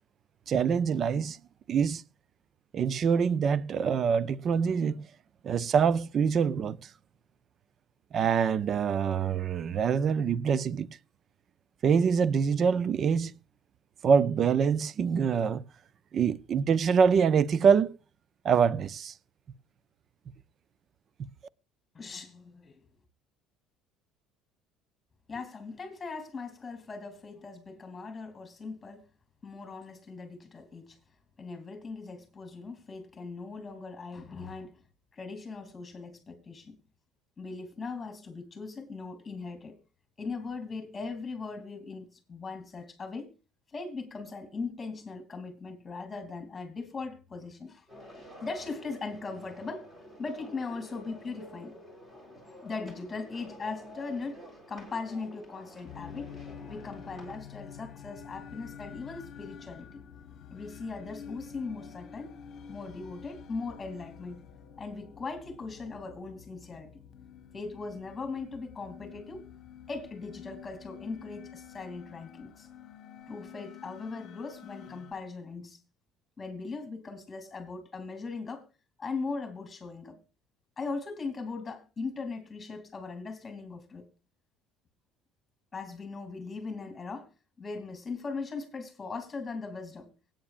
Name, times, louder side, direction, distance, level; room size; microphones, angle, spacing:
voice 1, 0.5-1.4 1.7-2.0 2.7-5.1 5.4-6.9 8.1-10.9 11.8-13.3 14.0-15.6 16.1-17.9 18.4-19.1, right 6 dB, 35° right, 0.5 m, -25 dB
voice 2, 21.9-22.8 25.3-29.0 29.4-31.0 31.4-34.7 35.1-36.7 37.4-39.8 40.2-43.3 43.7-47.9 48.4-49.9 50.2-51.7 52.6-56.3 56.7-60.0 60.5-62.4 62.7-64.4 64.8-67.0 67.5-69.5 69.9-72.7 73.3-75.8 76.4-78.7 79.0-80.2 80.8-84.1 85.7-87.3 87.6-90.1, left 4 dB, 20° left, 2.9 m, -39 dB
sound 1, 47.9-57.4, equal, 15° right, 3.8 m, -49 dB
Bowed Aquaphone, 55.9-75.1, left 7 dB, 40° left, 1.3 m, -48 dB
24.0 x 9.0 x 2.5 m
cardioid pair, 145°, 0 cm